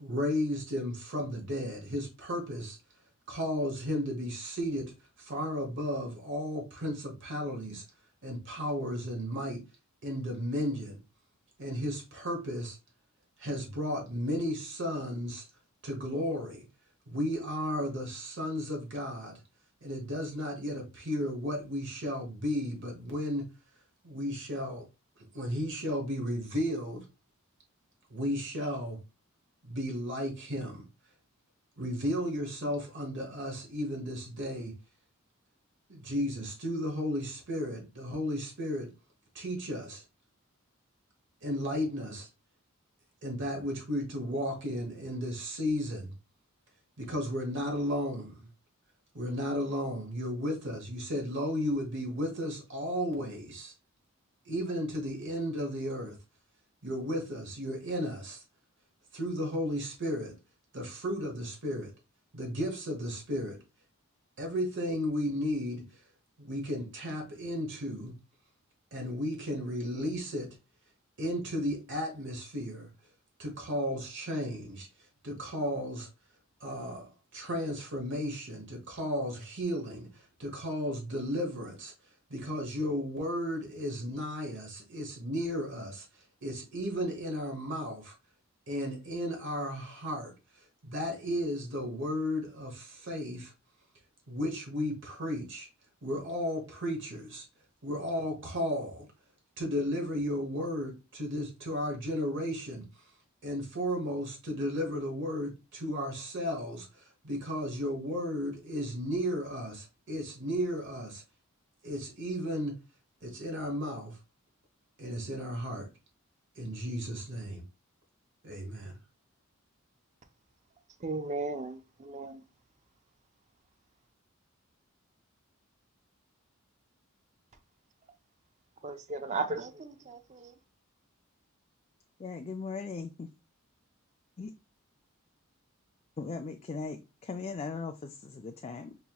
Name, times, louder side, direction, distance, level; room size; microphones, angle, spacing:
voice 1, 0.0-2.8 3.3-7.8 8.2-9.6 10.0-11.0 11.6-12.8 13.4-15.4 15.8-16.6 17.1-19.4 19.8-23.5 24.0-24.9 25.2-27.0 28.1-29.0 29.6-30.9 31.8-34.7 35.9-38.9 39.3-40.0 41.4-42.3 43.2-46.1 47.0-48.5 49.1-53.7 54.4-56.2 56.8-58.4 59.1-60.4 60.7-61.9 62.3-63.6 64.4-66.0 66.4-68.1 68.9-70.6 71.2-72.9 73.4-74.9 75.2-76.1 76.6-81.9 82.3-86.1 86.4-88.1 88.7-93.5 94.3-95.7 96.0-97.4 97.8-99.1 99.6-102.9 103.4-111.2 111.8-112.8 113.2-114.2 115.0-115.9 116.6-117.6 118.4-119.0, equal, 60° right, 1.1 m, -34 dB
voice 2, 121.0-122.4 128.8-130.2, right 3 dB, 35° right, 0.5 m, -35 dB
voice 3, 132.2-133.3 134.4-134.5 136.2-139.0, left 4 dB, 30° left, 0.3 m, -39 dB
5.5 x 2.9 x 2.3 m
head